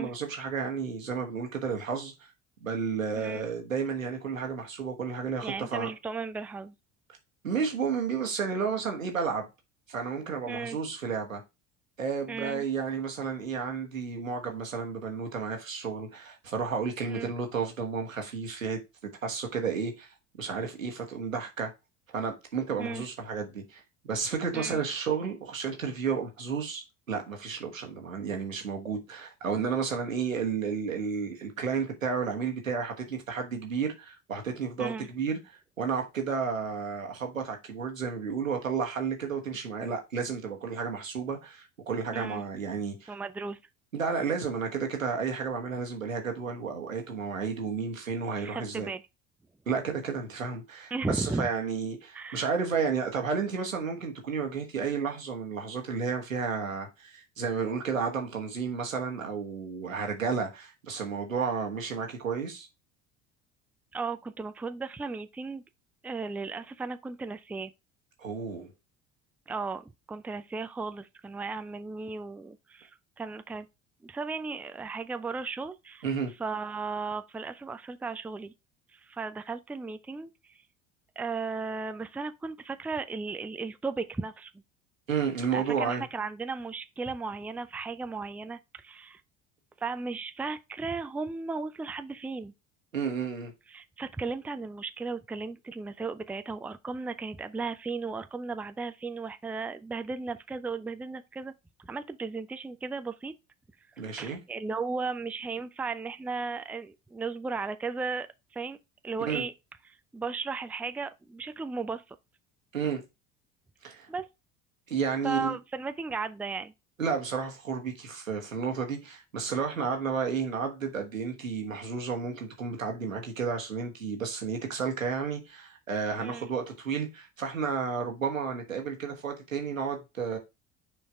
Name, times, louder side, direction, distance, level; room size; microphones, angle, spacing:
voice 1, 0.0-2.3 2.6-5.9 7.4-9.5 9.9-11.4 12.0-18.8 19.2-21.7 22.1-43.1 43.9-48.9 49.7-62.7 68.2-68.7 76.0-76.3 85.1-86.0 92.9-93.5 104.0-104.4 109.2-109.4 112.7-113.0 113.8-114.1 114.9-115.5 117.0-130.4, right 5 dB, 85° right, 1.3 m, -32 dB
voice 2, 5.4-6.7 10.5-10.8 12.3-12.6 17.1-17.3 22.8-23.0 24.5-24.8 34.8-35.1 42.1-42.4 43.1-43.6 48.4-49.0 50.9-51.5 52.1-52.5 63.9-65.6 66.0-67.7 69.5-73.7 74.0-76.0 76.4-78.5 78.9-80.5 81.2-84.5 85.5-89.2 89.8-92.5 93.7-103.3 104.0-108.8 109.0-109.5 109.9-112.2 114.1-114.3 115.2-116.7 126.2-126.5, right 4 dB, 5° right, 0.4 m, -35 dB
6.4 x 4.6 x 3.5 m
figure-of-eight pair, 65°, 38 cm